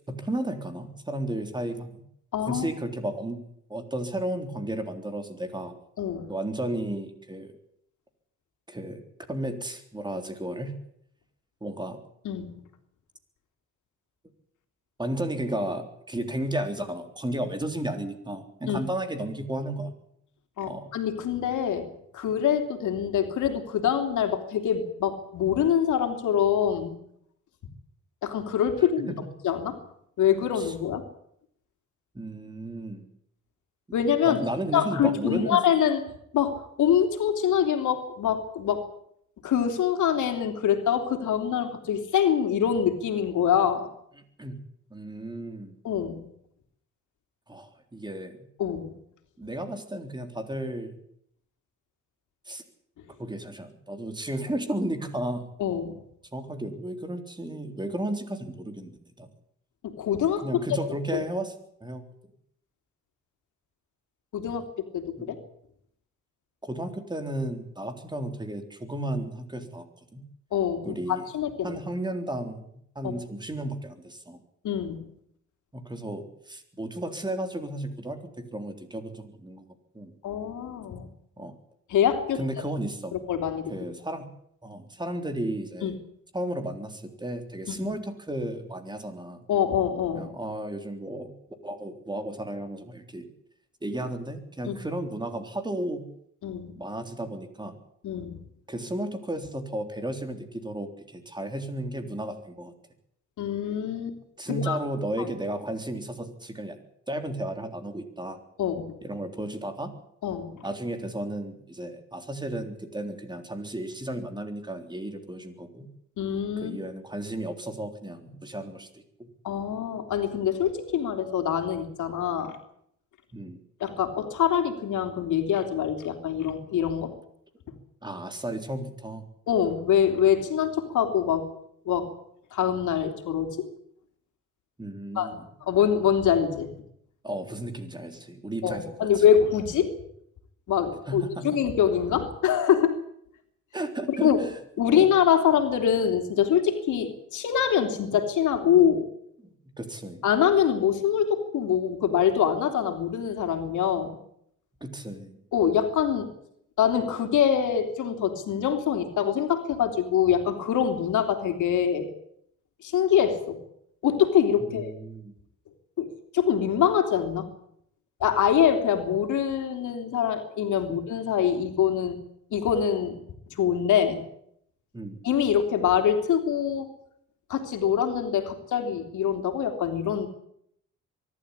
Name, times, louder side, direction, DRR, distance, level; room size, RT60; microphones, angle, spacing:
voice 1, 0.1-2.0 2.5-3.4 3.7-5.7 6.3-7.5 8.7-9.0 9.3-10.8 11.6-12.0 15.0-19.9 20.6-20.9 28.8-29.3 30.6-30.7 32.1-33.1 34.2-35.6 44.4-44.6 44.9-45.8 47.5-48.4 49.4-51.0 52.5-52.6 53.2-55.5 56.3-59.3 60.4-61.5 61.8-62.0 65.2-65.4 66.6-69.9 70.1-70.2 70.8-71.2 71.6-72.7 73.0-74.4 75.7-79.7 79.9-80.1 81.4-81.5 82.4-83.2 83.7-84.3 84.6-85.9 86.3-89.4 90.1-91.3 91.6-93.3 93.8-96.1 96.7-97.8 98.7-102.7 104.4-106.8 107.1-108.4 109.0-109.9 110.6-115.9 116.6-119.3 123.3-123.6 128.0-129.2 134.8-135.5 137.2-139.2 141.1-141.6 143.7-144.6 144.9-145.1 149.4-150.3 154.8-155.4 164.6-165.3 174.9-175.2, right 1 dB, 15° right, 7 dB, 3.6 m, -33 dB
voice 2, 2.3-2.7 6.0-6.3 12.2-12.5 18.7-18.8 20.6-21.9 22.1-27.0 28.2-29.1 29.4-29.8 30.2-31.0 33.9-34.4 34.7-36.0 36.3-38.8 39.4-43.9 45.8-46.2 48.6-48.9 55.6-55.9 59.8-60.4 61.1-61.2 64.3-65.4 70.5-71.8 73.0-73.1 74.6-75.0 80.2-81.1 81.9-82.4 83.1-83.7 85.8-85.9 87.7-87.8 89.5-90.3 94.6-94.8 96.4-96.7 98.0-98.4 103.4-104.2 104.5-104.8 105.2-105.3 108.6-108.9 110.2-110.5 116.2-116.8 119.4-122.6 123.8-127.1 129.5-131.5 131.8-132.1 132.5-133.6 135.1-135.3 135.7-136.7 138.6-139.9 140.7-142.9 144.1-144.4 144.8-149.1 150.2-154.1 155.5-156.3 156.8-162.1 162.8-163.6 164.0-164.9 166.0-166.1 166.3-167.5 168.2-172.2 172.5-173.2 173.6-174.2 175.2-176.9 177.5-180.3, left 9 dB, 75° left, 6 dB, 3.1 m, -24 dB
23.5 x 12.5 x 10.0 m, 0.71 s
cardioid pair, 90°, 30 cm